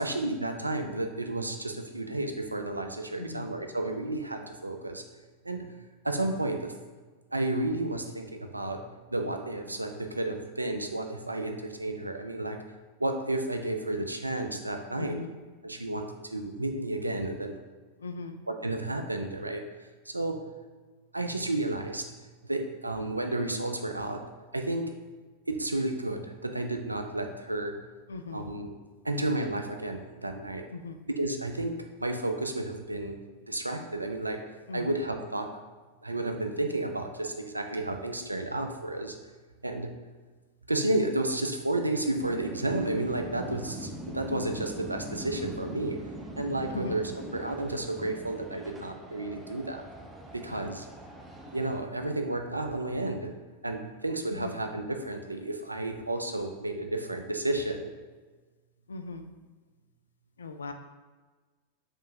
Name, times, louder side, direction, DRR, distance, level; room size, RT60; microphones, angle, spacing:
voice 1, 0.0-5.0 5.4-5.7 6.0-6.8 7.3-12.6 13.0-15.2 15.6-17.6 18.6-19.6 20.1-20.3 21.1-24.8 25.5-27.8 28.3-28.7 29.0-30.6 31.2-31.7 32.0-33.2 33.5-34.4 34.7-35.5 36.0-39.2 39.6-39.9 40.7-46.0 46.4-47.0 47.3-49.8 50.3-50.9 51.5-57.9, right 2 dB, 85° right, 5 dB, 0.3 m, -32 dB
voice 2, 3.2-3.5 14.9-15.3 18.0-18.4 28.1-28.5 30.7-31.0 34.7-34.9 46.7-47.0 54.3-54.6 58.9-59.3 60.4-60.7, left 3 dB, 70° left, 7 dB, 0.3 m, -39 dB
sound 1, 42.2-51.8, right 1 dB, 5° right, 0.4 m, -42 dB
3.5 x 3.2 x 2.7 m, 1.3 s
figure-of-eight pair, 90°, 0 cm